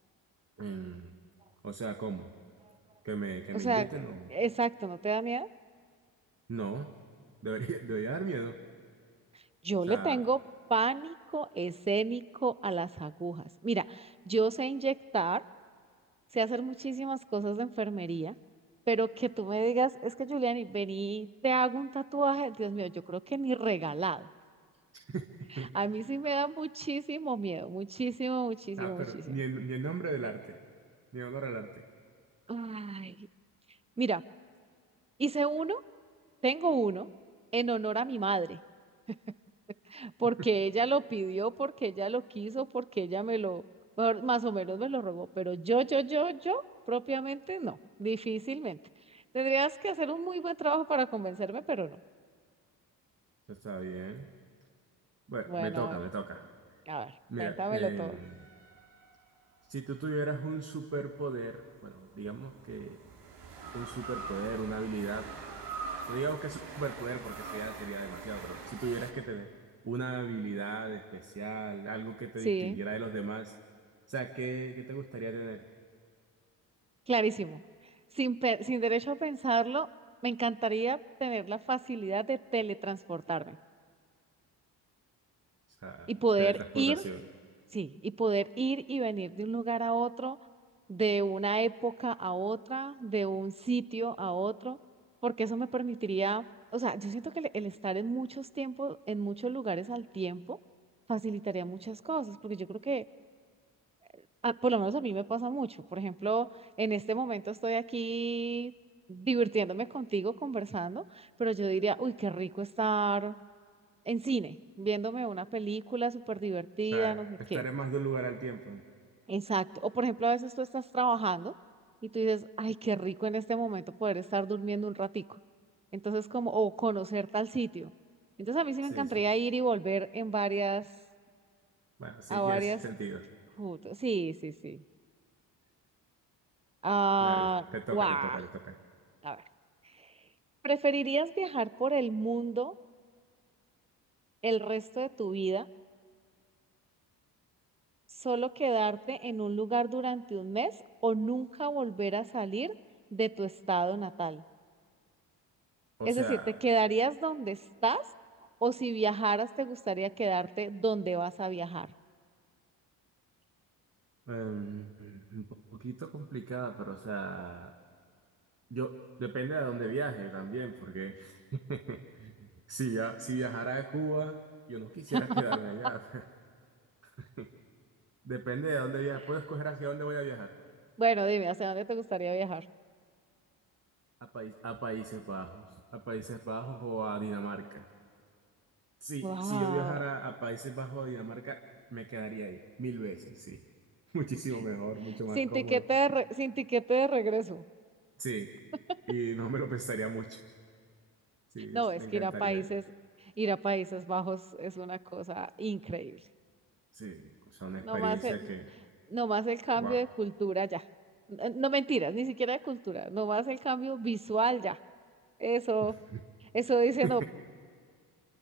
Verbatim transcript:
Mm, o sea, ¿cómo? ¿Que me, que O me sea, inyecten o...? exacto, ¿no te da miedo? No, debería, debería dar miedo. O Yo le sea, tengo pánico escénico a las agujas. Mira, yo sé inyectar, sé hacer muchísimas cosas de enfermería, pero que tú me digas, es que Juliani, vení, te hago un tatuaje, Dios mío, yo creo que ni regalado. A mí sí me da muchísimo miedo, muchísimo, muchísimo, ah, pero ni muchísimo. en, ni en nombre del arte, ni honor al arte. Ay, mira, hice uno, tengo uno, en honor a mi madre, porque ella lo pidió, porque ella lo quiso, porque ella me lo, mejor, más o menos me lo rogó, pero yo, yo, yo, yo, propiamente no, difícilmente. Tendrías que hacer un muy buen trabajo para convencerme, pero no. Está bien. Bueno, me toca, me Bueno, toca. a ver, Mira, cuéntamelo todo. eh, si tú tuvieras un superpoder, bueno, digamos que un superpoder, una habilidad, no digamos que es un superpoder porque eso ya sería demasiado, pero si tuvieras que tener una habilidad especial, algo que te Sí, distinguiera de los demás, o sea, ¿qué, qué te gustaría tener? clarísimo. Sin, pe- sin derecho a pensarlo, me encantaría tener la facilidad de teletransportarme O y sea, poder ir, teletransportación. sí, y poder ir y venir de un lugar a otro, de una época a otra, de un sitio a otro, porque eso me permitiría, o sea, yo siento que el, el estar en muchos tiempos, en muchos lugares al tiempo, facilitaría muchas cosas, porque yo creo que ah, por lo menos a mí me pasa mucho. Por ejemplo, en este momento estoy aquí divirtiéndome contigo, conversando, pero yo diría, uy, qué rico estar en cine, viéndome una película súper O divertida, no sé sea, estar en qué. más de un lugar al tiempo. Exacto. O por ejemplo, a veces tú estás trabajando y tú dices, ay, qué rico en este momento poder estar durmiendo un ratico. Entonces, como, o conocer tal sitio. Entonces, a mí sí me Sí, sí. encantaría ir y volver en varias, Bueno, a sí, tiene varias, sentido. putas. Sí, sí, sí. Dale, te Ah, toca, te toca, guau. te toca. A ver. ¿Preferirías viajar por el mundo el resto de tu vida, solo quedarte en un lugar durante un mes o nunca volver a salir de tu estado natal? O Es decir, ¿te sea, quedarías donde estás o si viajaras te gustaría quedarte donde vas a viajar? em, un po- poquito complicada, pero o sea, yo depende de dónde viaje también, porque si, ya, si viajara a Cuba, yo no quisiera quedarme allá. Depende de dónde viaje. Puedo escoger hacia dónde voy a viajar. Bueno, dime, ¿hacia dónde te gustaría viajar? A, país, a Países Bajos, a Países Bajos o a Dinamarca. Sí, si yo Wow. viajara a Países Bajos o a Dinamarca, me quedaría ahí, mil veces, sí. Muchísimo mejor, mucho más Sin cómodo. tiquete de re- sin tiquete de regreso. Sí, y no me lo pensaría mucho. Sí, No, es- me es que ir a encantaría. países, ir a Países Bajos es una cosa increíble. Sí, o sea, una No más experiencia el, que, no más el cambio de wow. cultura ya. No, no mentiras, ni siquiera de cultura, no más el cambio visual ya. Eso, eso dice no.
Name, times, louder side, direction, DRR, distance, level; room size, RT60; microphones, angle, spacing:
voice 1, 0.6-1.1 1.6-2.3 3.0-4.3 6.5-6.9 7.4-8.6 9.9-10.2 24.9-25.2 25.5-25.7 28.8-30.4 31.1-31.8 53.5-54.3 55.3-56.5 57.3-58.4 59.7-63.0 63.7-65.3 66.1-69.5 69.8-73.5 74.1-75.6 85.8-86.1 86.4-87.3 116.9-117.2 117.5-118.8 128.9-129.2 132.0-133.2 137.2-138.7 156.0-156.5 164.3-165.5 165.7-167.7 168.7-168.9 169.2-171.4 171.7-172.3 172.7-174.4 174.7-176.2 177.2-177.5 178.2-180.5 184.3-187.9 189.0-191.6 191.9-193.6 194.1-195.8 198.2-198.5 199.1-200.4 201.5-202.7 206.9-208.6 209.8-210.0 216.1-216.2 217.0-217.1, right 4 dB, 30° right, 6 dB, 1.8 m, -36 dB
voice 2, 3.5-3.9 4.3-5.5 9.6-10.4 10.7-15.4 16.3-18.3 18.9-24.3 25.5-29.3 32.5-33.3 34.0-34.2 35.2-35.8 36.4-37.1 37.5-38.6 39.1-39.2 39.9-43.6 44.0-48.8 49.1-52.0 55.5-56.0 56.9-57.1 57.4-58.2 72.4-72.8 77.1-77.6 78.1-79.9 80.2-83.6 86.1-87.0 87.7-90.4 90.9-94.8 95.2-96.4 96.7-100.6 101.1-103.0 104.4-106.5 106.8-108.7 109.1-113.4 114.1-117.6 119.3-121.5 122.0-125.2 125.9-127.9 128.4-130.9 132.3-132.8 133.6-134.8 136.8-137.6 137.9-138.4 139.2-139.4 140.6-142.7 144.4-145.7 148.2-150.7 151.0-152.7 153.1-154.4 156.0-158.1 158.6-161.9 175.1-175.4 181.0-182.6 189.2-190.0 194.5-194.6 195.3-197.6 201.6-202.8 203.4-206.2 207.8-208.4 209.1-210.9 211.3-214.8 215.4-216.0 216.5-217.2, right 4 dB, 15° right, 20 dB, 0.6 m, -31 dB
sound 1, 58.2-59.7 61.6-69.1, right 5 dB, 60° right, 3.7 m, -44 dB
26.0 x 21.5 x 8.4 m, 2.1 s
hypercardioid pair, 50°, 48 cm